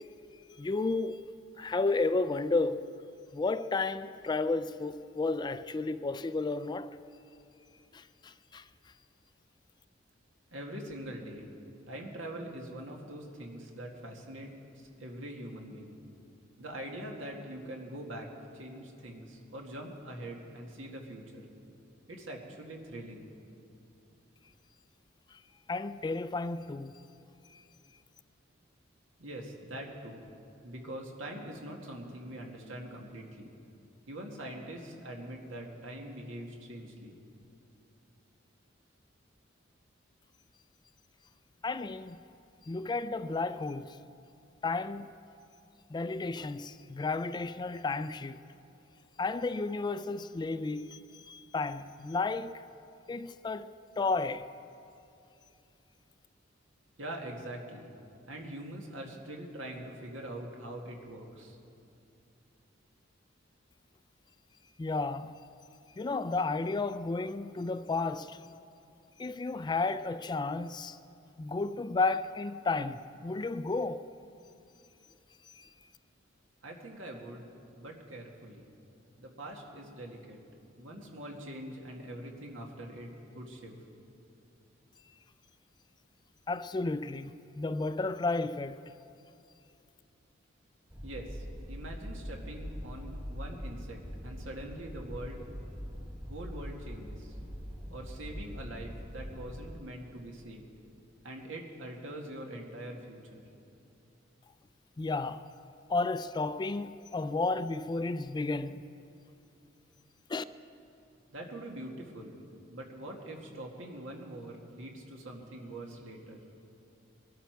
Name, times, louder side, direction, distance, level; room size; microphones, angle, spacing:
voice 1, 0.6-1.2 1.6-2.9 3.3-7.0 7.9-8.6 25.3-25.4 25.7-26.9 27.5-27.6 41.6-42.2 42.7-44.0 44.6-45.1 45.9-48.4 49.2-52.6 53.1-54.5 64.8-65.3 66.0-68.4 69.2-71.0 71.4-74.0 75.5-75.7 86.5-88.8 105.0-105.4 105.9-108.8 110.3-110.4, left 3 dB, 20° left, 0.3 m, -32 dB
voice 2, 10.5-11.5 11.9-16.0 16.6-21.4 22.1-23.3 29.2-30.2 30.6-33.5 34.1-37.1 57.0-57.9 58.3-61.6 76.6-77.5 77.8-78.7 79.2-80.4 80.8-83.7 91.0-95.4 96.2-97.4 97.9-100.7 101.2-103.4 111.3-112.4 112.7-116.4, right 1 dB, 85° right, 2.1 m, -43 dB
sound 1, 90.9-99.8, equal, 25° right, 1.6 m, -43 dB
22.0 x 12.5 x 4.7 m
head